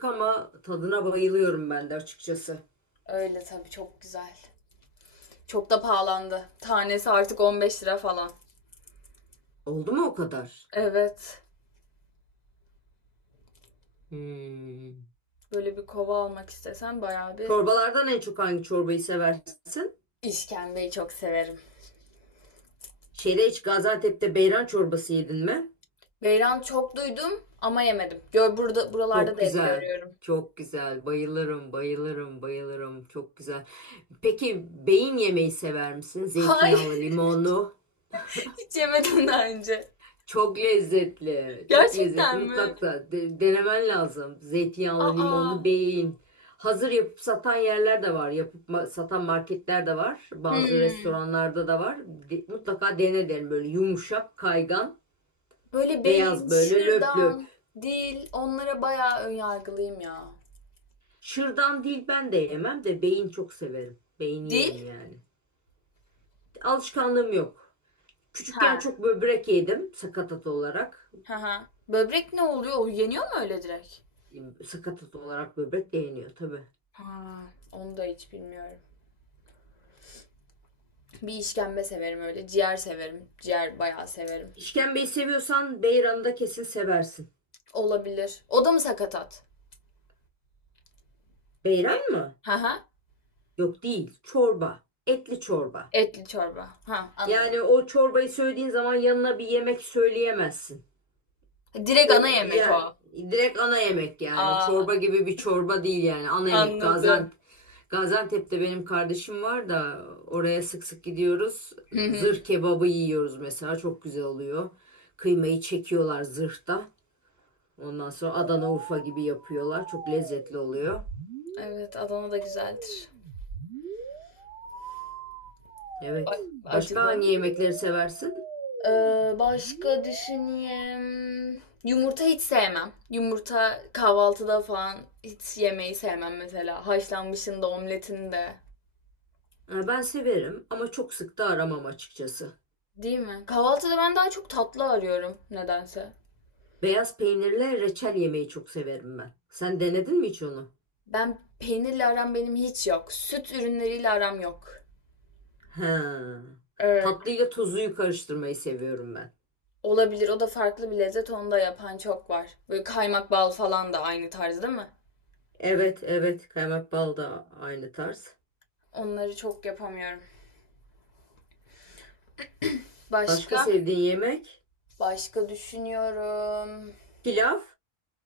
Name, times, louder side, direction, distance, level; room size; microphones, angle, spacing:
voice 1, 0.0-2.6 9.7-10.6 14.1-15.0 17.4-19.4 19.7-19.9 23.1-25.7 29.1-29.8 30.2-37.7 38.1-38.5 40.3-54.9 56.0-57.3 61.2-63.9 64.2-65.1 66.6-67.5 68.3-71.2 74.3-76.6 84.6-87.2 91.6-92.3 93.6-94.8 95.1-95.9 97.3-100.8 102.1-102.8 103.1-107.3 107.7-111.7 112.0-114.8 115.2-116.9 117.8-121.0 126.0-126.3 126.7-128.4 139.7-142.5 146.8-149.3 149.5-150.7 155.7-156.5 157.0-159.3 165.6-168.3 173.3-174.5 177.2-177.7, equal, 15° right, 1.2 m, -27 dB
voice 2, 3.1-4.3 5.5-8.3 10.7-11.4 15.5-17.5 20.2-21.6 26.2-30.0 36.4-37.1 38.1-38.5 38.7-39.8 41.7-42.7 45.0-45.7 50.5-51.2 55.7-57.4 57.8-60.3 64.5-64.8 68.5-68.8 71.3-74.0 77.0-78.8 80.1-80.2 81.2-84.5 87.7-89.3 91.9-92.0 92.5-92.8 95.9-97.4 101.7-102.9 104.3-104.8 106.5-107.2 111.9-112.4 121.6-123.1 126.3-126.4 126.6-127.2 128.8-138.6 143.0-146.1 151.1-154.8 156.8-157.1 159.8-164.9 168.9-170.2 172.0-172.1 172.4-172.8 173.1-173.7 175.0-176.9, left 4 dB, 45° left, 0.9 m, -27 dB
sound 1, 118.3-130.8, right 6 dB, 65° right, 0.9 m, -39 dB
4.4 x 2.1 x 2.3 m
omnidirectional pair, 1.1 m